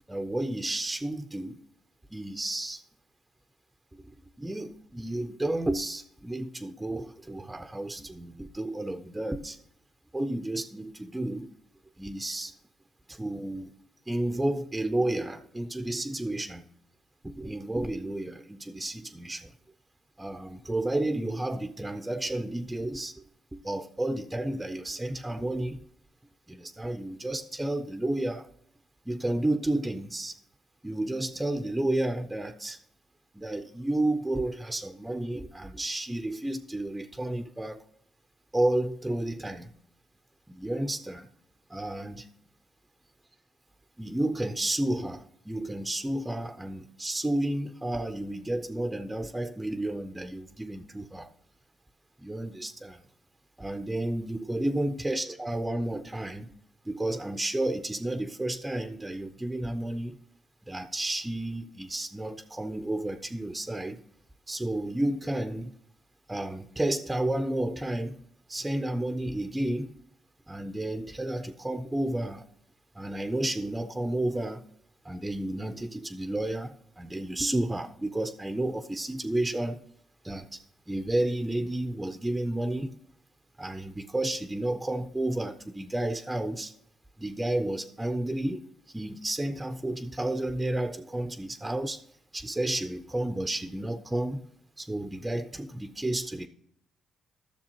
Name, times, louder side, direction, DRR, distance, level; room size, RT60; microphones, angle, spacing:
voice 1, 0.1-1.6 2.1-2.8 3.9-9.6 10.1-11.5 12.0-12.5 13.1-13.7 14.1-16.7 17.2-19.5 20.2-23.1 23.5-25.8 26.5-28.5 29.1-30.4 30.8-32.8 33.3-37.8 38.5-39.7 40.5-41.3 41.7-42.3 44.0-51.3 52.2-53.0 53.6-56.5 56.8-60.2 60.6-64.0 64.5-65.7 66.3-68.2 68.5-69.9 70.5-72.4 72.9-74.6 75.0-79.8 80.2-80.6 80.9-82.9 83.6-86.7 87.2-92.0 92.3-94.4 94.8-96.5, right 1 dB, 10° right, 7 dB, 0.5 m, -31 dB
13.0 x 6.7 x 2.9 m, 0.72 s
cardioid pair, 90°, 0 cm